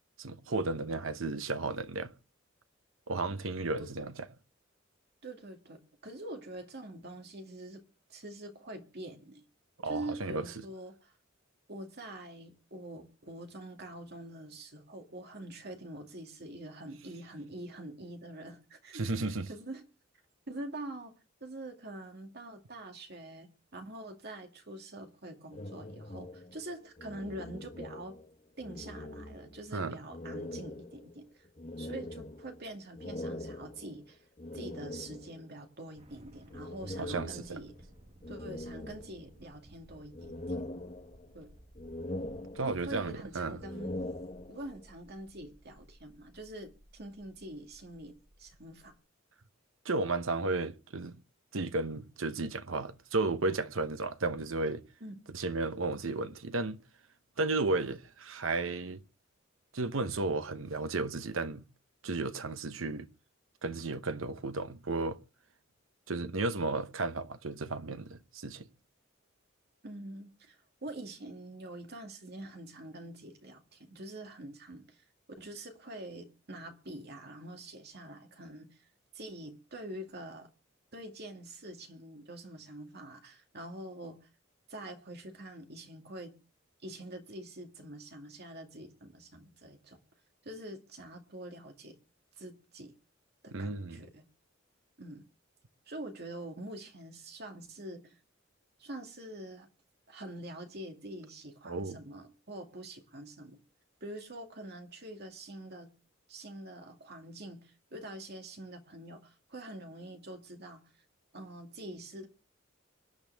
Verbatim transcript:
什么获得能量还是消耗能量？我好像听有人是这样讲。对对对，可是我觉得这种东西其实是其实会变诶。哦，好像有是。说我在我国中、高中的时候，我很确定我自己是一个很 E、很 E、很 E 的人。可是，可是到就是可能到大学，然后再出社会工作以后，就是可能人就比较定下来了，就是比较安静一点点，所以就会变成偏向想要自己自己的时间比较多一点点，然后想要跟自己，对对，想跟自己聊天多一点点，对。对，我觉得这样，很常跟，你会很常跟自己聊天嘛？就是听听自己心里想法。就我蛮常会就是自己跟就是自己讲话，就我不会讲出来那种啦，但我就是会在心里面问我自己问题，但但就是我也还就是不能说我很了解我自己，但就是有尝试去跟自己有更多互动。不过就是你有什么看法吗？就是这方面的事情。嗯，我以前有一段时间很常跟自己聊天，就是很常，我就是会拿笔啊，然后写下来，可能自己对于一个对一件事情有什么想法，然后再回去看以前会以前的自己是怎么想，现在的自己怎么想，这一种就是想要多了解自己的感觉，嗯，嗯所以我觉得我目前算是算是很了解自己喜欢什么、哦、或不喜欢什么。比如说，可能去一个新的新的环境，遇到一些新的朋友，会很容易就知道，嗯、呃，自己是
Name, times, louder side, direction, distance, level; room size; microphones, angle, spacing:
voice 1, 0.2-2.1 3.1-4.2 9.8-10.5 18.9-19.5 29.7-30.0 37.0-37.6 42.5-43.6 49.8-51.2 51.5-54.8 55.3-56.8 57.4-59.0 59.7-61.6 62.0-63.1 63.6-65.2 66.1-68.7 93.5-94.0 101.6-102.0, right 3 dB, 80° right, 0.9 m, -33 dB
voice 2, 5.2-7.8 8.1-9.4 9.8-11.1 11.7-19.8 20.5-21.1 21.4-28.2 28.6-31.3 31.8-34.2 34.5-37.8 38.3-40.6 41.3-41.5 42.6-43.9 44.5-49.0 55.0-55.4 69.8-74.9 75.4-78.8 79.1-80.5 80.9-84.3 84.7-86.3 86.8-90.0 90.4-92.0 92.4-92.9 93.4-94.3 95.0-95.2 95.9-98.2 98.8-99.7 100.1-103.6 104.0-105.9 106.3-110.8 111.3-112.3, right 1 dB, 55° right, 2.3 m, -45 dB
sound 1, 25.5-28.3 28.6-29.7 30.1-35.5 36.5-37.8 38.2-39.5 39.9-41.4 41.7-43.1 43.5-44.8, left 1 dB, 35° left, 1.1 m, -43 dB
sound 2, 36.0-49.0, right 1 dB, 30° right, 1.1 m, -58 dB
25.0 x 10.5 x 3.4 m
head